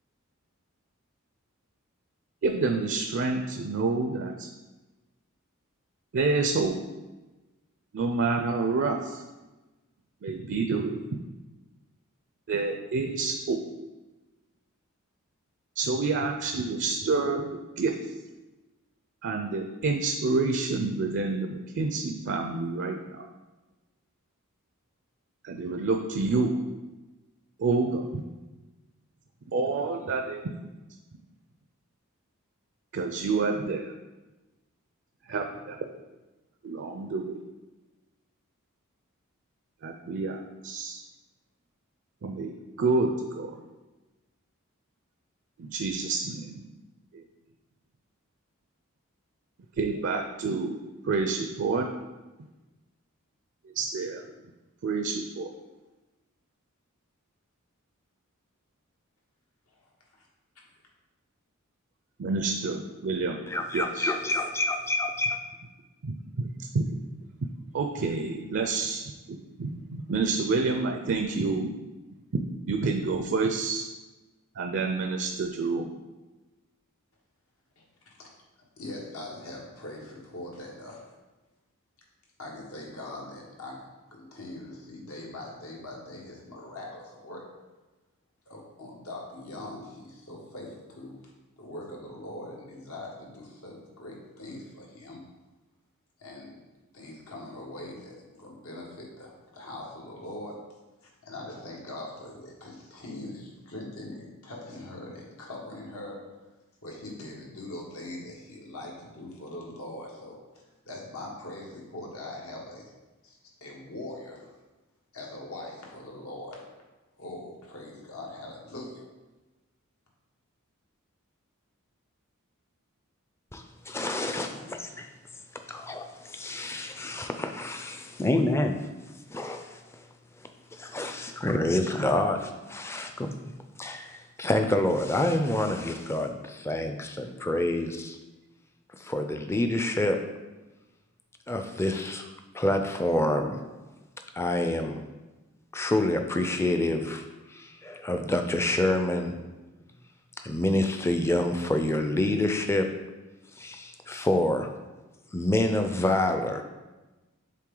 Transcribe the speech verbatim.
Give them the strength to know that there is hope, no matter how rough may be the way. There is hope. So we ask you to stir up the gift and the inspiration within the McKinsey family right now, that they would look to you, oh God, all that they need, because you are there to help them along the way. That we ask from a good God. In Jesus' name, amen. Okay, back to praise report. Is there praise report? Minister William. Okay, let's, Minister William, I think you you can go first, and then Minister Jerome. Yeah, I have a praise report that uh, I can thank God that I continue to see day by day by day His miraculous work on Doctor Young. She's so faithful to the work of the Lord and desires to do such great things for Him, and things coming her way that will benefit the, the house of the Lord. And I just thank God for the continued strengthening and touching her and covering her, where she be able to do those things that she like to do for the Lord. So that's my praise report, that I have a, a warrior as a wife for the Lord. Oh, praise God, hallelujah. Amen. Praise God. God. Thank the Lord. I want to give God thanks and praise for the leadership of this platform. I am truly appreciative of Doctor Sherman and Minister Young for your leadership, for men of valor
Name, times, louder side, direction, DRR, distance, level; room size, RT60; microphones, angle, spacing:
voice 1, 2.4-4.5 6.1-6.7 7.9-9.2 10.2-11.2 12.5-13.6 15.8-18.0 19.2-23.3 25.4-26.5 27.6-28.2 29.5-30.7 32.9-33.9 35.3-35.8 36.6-37.4 39.8-41.0 42.2-43.6 45.6-46.6 47.1-47.2 49.8-51.9 53.6-54.2 54.8-55.5 62.2-63.4 63.7-64.1 66.0-66.8 67.7-71.7 72.7-73.9 74.6-75.9, right 3 dB, 55° right, 4 dB, 0.4 m, -28 dB
voice 2, 63.5-65.4 123.5-125.1 125.7-128.8 129.3-130.0 130.7-133.3 133.8-138.2 138.9-140.2 141.5-142.3 142.5-143.6 144.4-145.0 145.7-149.3 150.4-152.9 153.6-154.7 155.3-156.6, left 1 dB, 10° left, 5 dB, 0.4 m, -27 dB
voice 3, 78.8-81.1 82.4-87.4 88.5-91.2 91.6-95.2 96.2-96.7 96.9-100.6 101.0-106.2 106.8-110.4 110.8-112.9 113.2-114.5 115.1-116.6 117.2-119.0, left 1 dB, 80° left, -2 dB, 1.5 m, -42 dB
7.5 x 3.6 x 3.8 m, 1.1 s
head